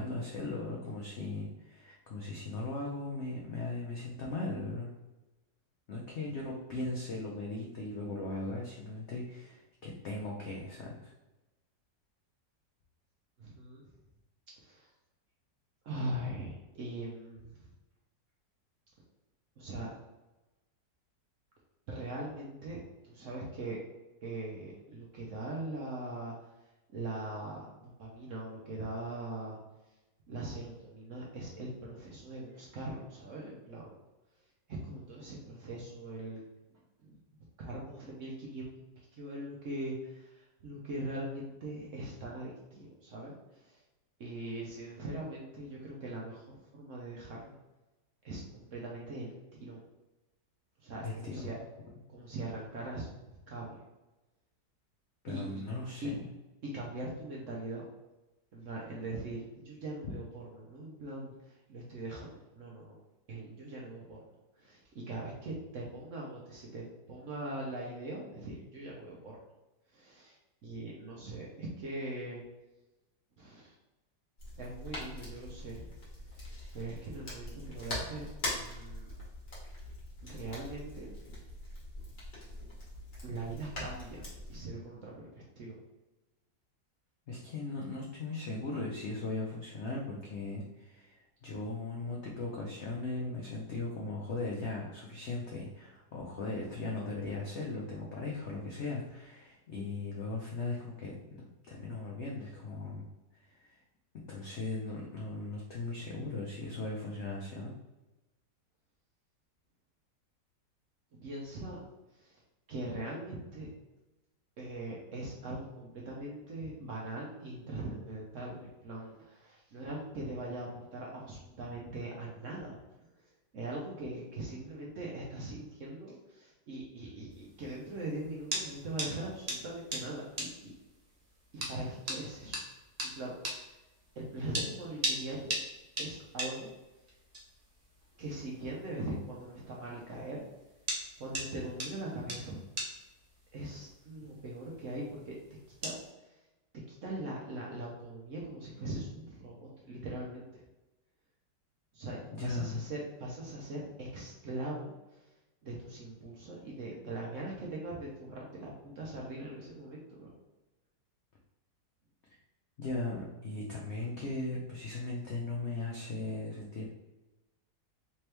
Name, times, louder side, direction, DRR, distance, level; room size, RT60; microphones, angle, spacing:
voice 1, 0.0-4.9 5.9-11.1 51.0-51.5 55.2-56.3 60.0-60.1 87.3-103.1 103.4-103.8 104.3-107.7 152.3-152.8 162.8-166.9, left 2 dB, 85° left, -3 dB, 0.6 m, -38 dB
voice 2, 13.4-13.8 14.5-14.9 15.8-17.7 19.6-19.9 21.9-23.8 24.2-26.3 26.9-29.6 30.3-34.0 34.7-36.4 36.7-37.1 37.6-43.8 44.2-47.6 48.2-49.8 50.8-51.6 52.1-53.8 55.3-55.6 56.0-56.1 56.6-57.8 58.5-63.0 63.3-64.2 64.5-69.4 69.9-72.4 73.4-73.8 74.6-75.9 76.2-78.3 78.5-79.1 80.2-81.1 83.2-85.8 111.2-111.8 112.1-112.4 112.7-113.7 114.6-122.8 123.1-130.7 131.5-132.6 133.0-133.7 134.2-135.6 136.0-136.7 138.2-140.4 141.2-142.6 143.5-145.4 145.8-145.9 146.2-146.4 147.0-150.6 151.9-155.3 155.6-160.3, right 2 dB, 65° right, -3 dB, 0.8 m, -41 dB
sound 1, 74.4-84.6, left 1 dB, 40° left, 1.3 m, -43 dB
sound 2, 127.3-146.1, right 1 dB, 90° right, 0.3 m, -41 dB
3.4 x 3.0 x 3.3 m, 1.0 s
omnidirectional pair, 1.9 m